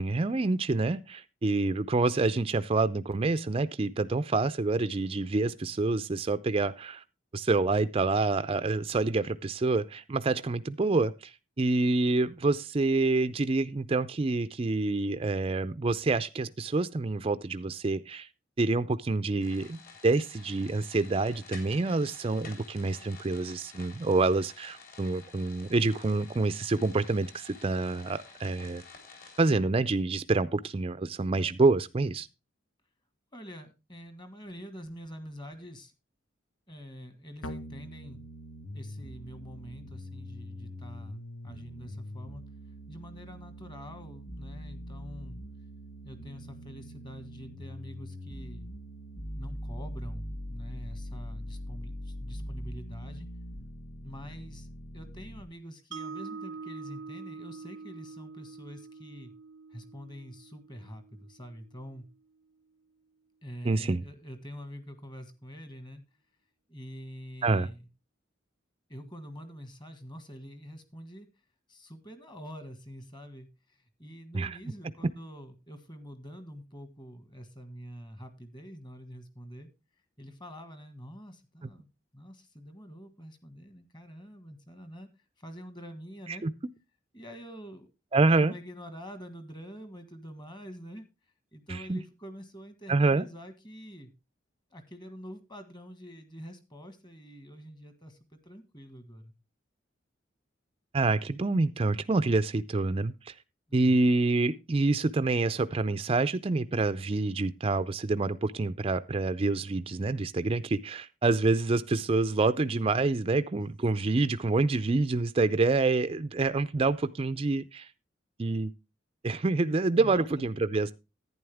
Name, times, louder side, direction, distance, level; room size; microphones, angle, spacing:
voice 1, 0.0-7.0 7.3-18.3 18.6-28.8 29.4-32.3 63.7-64.0 67.4-67.7 74.3-74.6 86.3-86.5 88.1-88.5 91.7-92.0 92.9-93.2 100.9-103.3 103.7-117.9 118.4-118.7 119.2-120.9, right 3 dB, 30° right, 0.4 m, -27 dB
sound 1, 19.4-29.5, left 4 dB, 50° left, 3.8 m, -51 dB
voice 2, 33.3-35.9 36.7-38.2 38.7-41.2 41.4-42.4 42.9-45.4 46.0-48.7 49.3-53.3 54.0-54.7 54.9-59.3 59.7-62.1 63.4-66.0 66.7-67.9 68.9-71.3 71.7-79.7 80.2-81.9 82.1-85.1 85.4-86.4 87.1-87.9 88.1-91.0 91.5-94.1 94.7-99.3 103.7-104.0 120.0-120.4, equal, 25° left, 1.6 m, -46 dB
sound 2, 37.4-55.4, equal, 80° left, 1.4 m, -42 dB
Mallet percussion, 55.9-62.1, right 4 dB, 90° right, 0.7 m, -45 dB
11.0 x 9.6 x 3.5 m
head